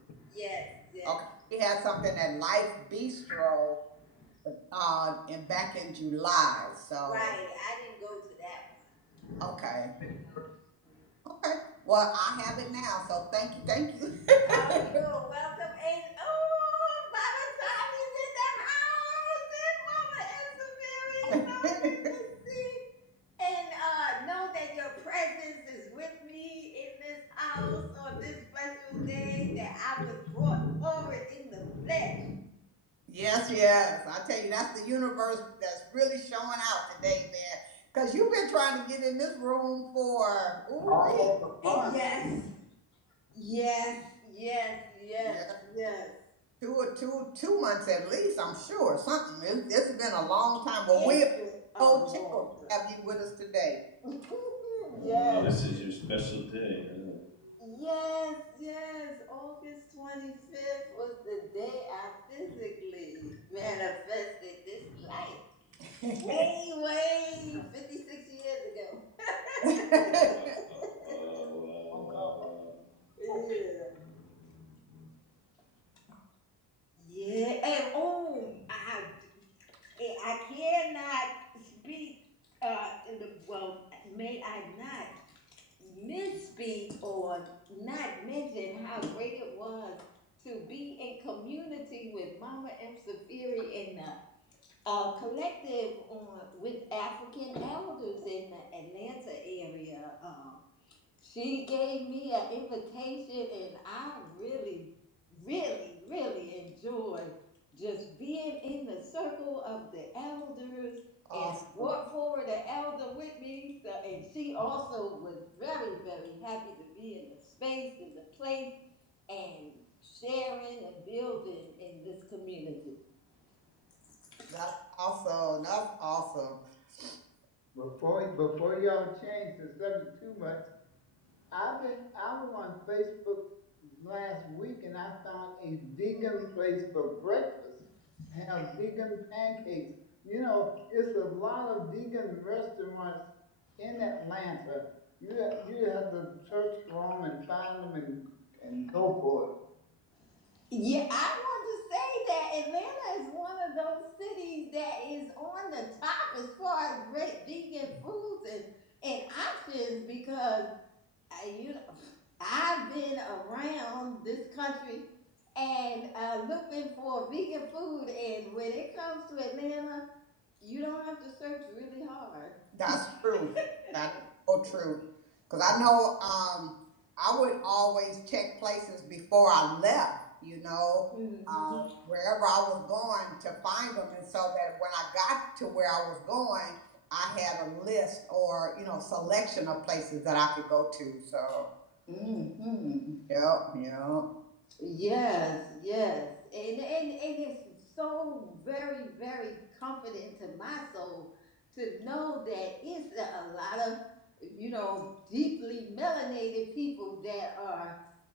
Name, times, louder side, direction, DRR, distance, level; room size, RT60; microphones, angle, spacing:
voice 1, 0.3-1.2 1.5-1.7 5.5-5.6 7.0-8.6 9.4-9.6 10.2-10.4 10.9-11.0 14.5-22.8 23.4-30.6 30.8-32.1 41.6-42.6 43.3-46.1 50.9-52.7 54.0-55.8 57.6-65.4 66.1-70.3 70.7-71.1 73.2-73.9 77.0-79.1 79.9-81.3 81.6-82.1 82.6-85.1 85.8-90.0 90.4-94.1 94.8-100.6 101.2-104.9 105.3-107.3 107.7-111.0 111.3-118.7 119.3-123.0 124.4-124.6 150.7-158.6 159.0-160.7 161.3-162.1 162.4-165.0 165.6-170.0 170.6-172.5 173.5-174.2 181.1-182.0 192.1-193.2 194.8-201.2 201.8-203.9 204.4-207.9, left 1 dB, 10° left, -1 dB, 0.3 m, -36 dB
voice 2, 1.5-2.7 2.9-3.7 4.4-7.3 9.4-9.9 11.4-11.6 11.9-14.8 21.3-21.9 33.1-37.6 37.9-41.3 45.3-45.4 46.6-51.2 51.8-52.0 52.3-52.4 52.7-53.8 65.8-66.4 69.6-70.6 111.3-111.5 124.5-124.7 125.0-126.5 127.0-127.2 172.8-173.5 173.9-174.1 174.5-174.9 175.5-176.7 177.2-180.1 180.4-181.0 181.5-186.7 187.1-191.6 193.3-194.2, right 5 dB, 50° right, 5 dB, 0.5 m, -29 dB
voice 3, 10.0-10.4 12.8-13.2 13.6-13.7 14.1-14.3 15.0-15.1 27.5-27.8 28.1-28.3 28.9-29.6 30.4-31.1 31.6-32.3 37.0-37.1 40.9-41.9 55.4-55.6 56.0-56.1 62.5-62.6 63.2-63.3 64.8-65.2 67.5-67.6 71.9-72.5 73.3-73.4 74.4-74.8 127.7-130.6 131.5-133.4 133.8-137.7 138.3-139.9 140.2-143.2 143.8-144.8 145.2-148.3 148.6-149.5, left 3 dB, 50° left, 3 dB, 0.6 m, -34 dB
voice 4, 54.9-57.6 70.1-70.4 70.7-72.8 79.8-79.9, left 1 dB, 65° left, -1 dB, 1.2 m, -38 dB
3.2 x 2.7 x 3.5 m, 0.75 s
cardioid pair, 150°, 42 cm